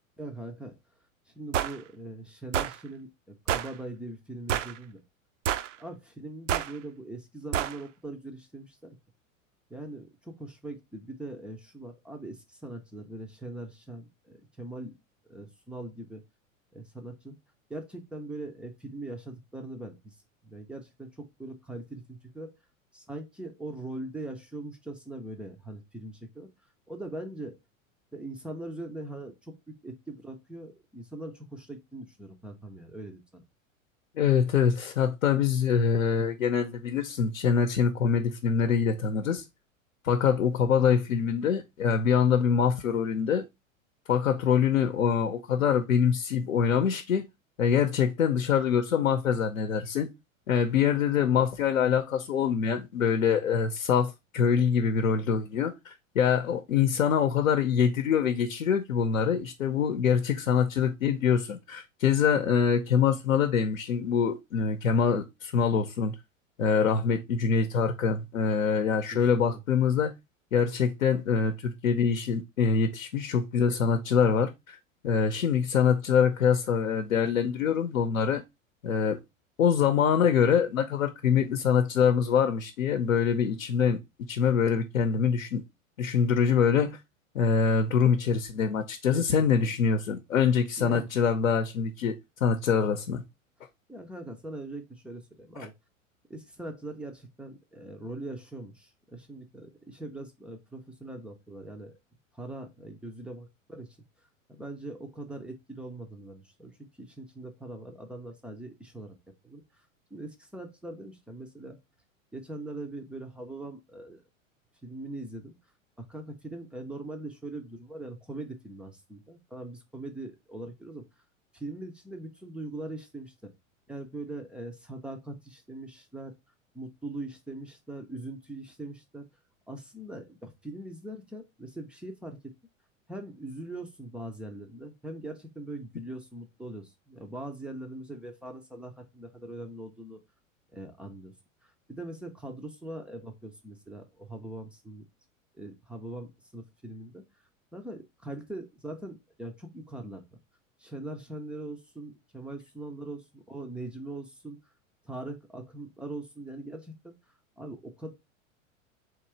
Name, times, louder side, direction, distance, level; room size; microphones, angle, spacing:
voice 1, 0.2-0.8 1.4-5.0 5.8-9.0 9.7-14.9 15.3-16.2 16.7-17.4 17.7-20.1 20.4-22.5 22.9-26.5 26.9-27.6 28.1-33.4 89.1-89.2 89.6-89.7 90.8-91.1 93.9-95.7 96.3-101.9 102.3-103.9 104.5-106.7 107.0-109.2 109.4-109.6 110.1-111.8 112.3-114.2 114.8-115.5 116.0-121.0 121.5-123.5 123.9-126.3 126.7-129.3 129.7-132.5 133.1-140.2 140.7-141.3 141.9-145.0 145.6-147.2 147.7-150.2 150.8-154.6 155.1-157.1 157.6-158.1, right 2 dB, 5° right, 0.3 m, -41 dB
sound 1, 1.5-1.8 2.5-2.8 3.5-3.7 4.5-4.8 5.5-5.7 6.5-6.7 7.5-7.8, right 10 dB, 65° right, 0.5 m, -28 dB
voice 2, 34.2-39.4 40.0-43.4 44.1-47.2 47.6-50.1 50.5-66.1 66.6-70.1 70.5-74.8 75.0-78.4 78.8-79.2 79.6-84.0 84.3-85.6 86.0-87.0 87.3-92.2 92.4-93.2, left 7 dB, 75° left, 0.7 m, -24 dB
3.7 x 2.9 x 4.2 m
figure-of-eight pair, 90°, 41 cm